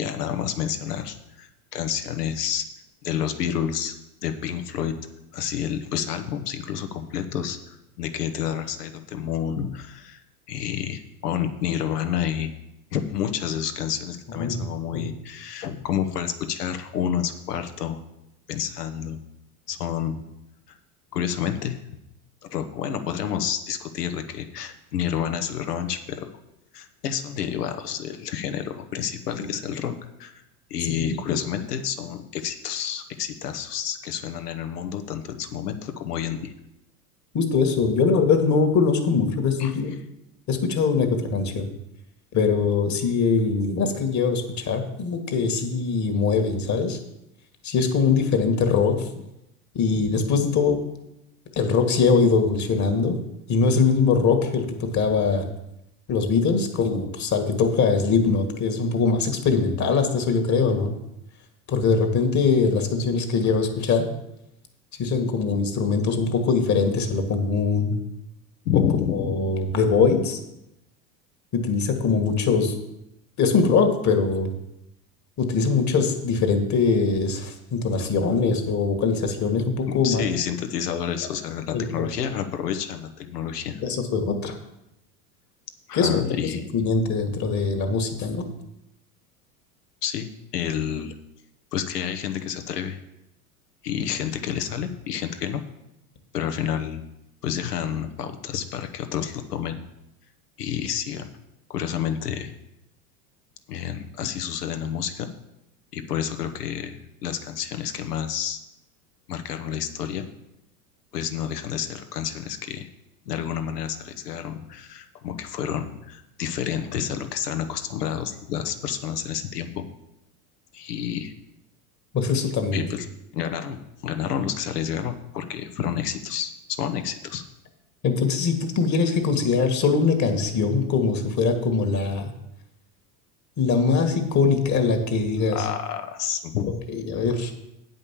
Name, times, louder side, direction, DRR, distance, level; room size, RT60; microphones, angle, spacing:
voice 1, 0.0-2.7 3.0-3.9 4.2-5.0 5.3-10.2 10.5-12.5 12.9-18.0 18.5-19.2 19.7-20.2 20.7-20.8 21.1-21.8 22.5-26.3 26.7-30.4 30.7-36.5 39.6-39.8 58.3-58.4 68.6-69.4 79.9-83.8 85.9-86.7 90.0-91.1 91.7-93.0 93.8-95.6 96.3-97.0 97.4-99.8 100.6-101.3 101.7-102.5 103.7-105.3 105.9-108.6 109.3-110.3 111.1-112.9 113.3-119.9 120.7-121.3 122.7-123.1 123.3-127.4 135.5-136.7, left 9 dB, 90° left, 8 dB, 1.0 m, -29 dB
voice 2, 37.3-39.9 40.5-41.7 42.3-47.0 47.6-48.9 49.7-50.8 51.6-53.2 53.5-55.4 56.1-60.9 61.7-64.1 65.0-68.0 69.1-70.4 71.5-72.7 73.4-74.5 75.4-80.2 81.7-81.8 83.8-84.5 85.9-86.2 86.7-88.4 122.1-122.8 128.0-132.3 133.6-135.6 136.9-137.5, left 5 dB, 40° left, 6 dB, 1.7 m, -22 dB
8.6 x 5.3 x 7.2 m, 0.87 s
hypercardioid pair, 90°, 46 cm